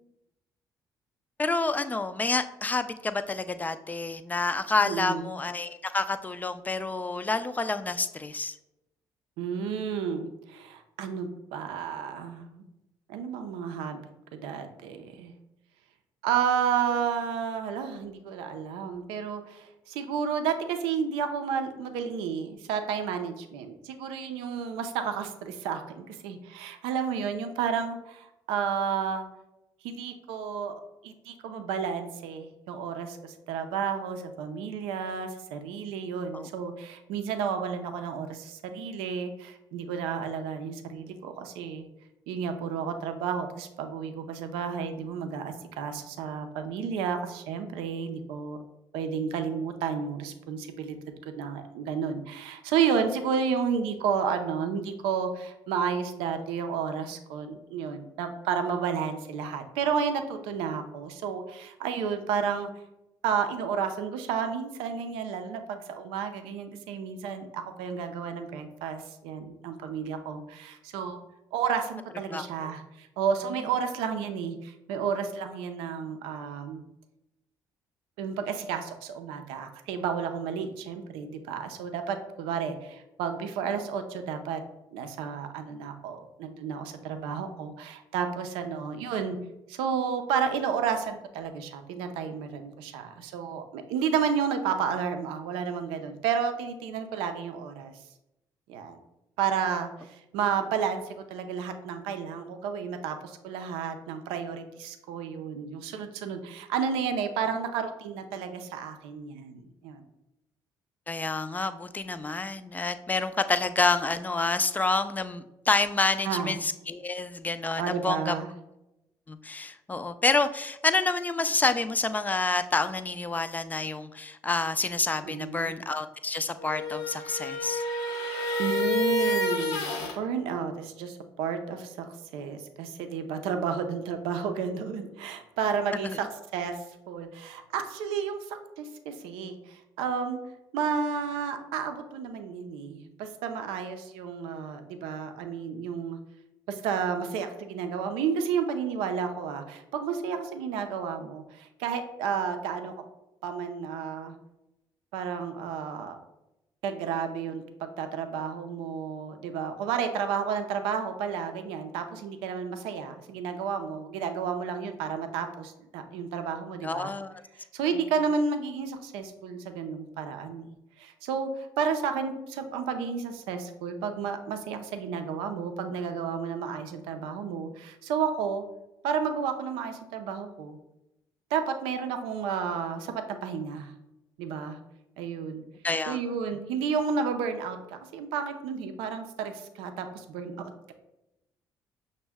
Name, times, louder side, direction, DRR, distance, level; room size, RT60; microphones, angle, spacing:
voice 1, 1.4-8.5 36.3-36.5 72.3-72.7 111.1-118.4 119.3-127.8 136.0-136.2 166.8-167.4 185.8-186.2, left 3 dB, 20° left, 11 dB, 0.4 m, -28 dB
voice 2, 4.8-5.3 9.4-12.6 13.1-14.0 14.3-15.3 16.2-29.3 29.8-41.9 42.3-48.6 48.9-51.0 51.4-62.7 63.2-71.2 71.5-76.8 78.2-84.6 84.9-97.9 98.7-99.0 99.4-110.0 116.2-116.5 117.8-118.5 125.2-125.7 128.6-140.4 140.7-146.2 146.7-152.9 153.4-154.3 155.1-156.2 156.8-167.1 167.5-170.7 171.0-178.7 179.0-180.8 181.5-183.9 184.4-184.8 185.2-185.6 186.1-190.9, right 6 dB, 85° right, 7 dB, 0.4 m, -31 dB
sound 1, 126.6-130.2, left 1 dB, 85° left, 0.8 m, -29 dB
6.0 x 2.1 x 3.4 m, 0.92 s
supercardioid pair, 60°, 9 cm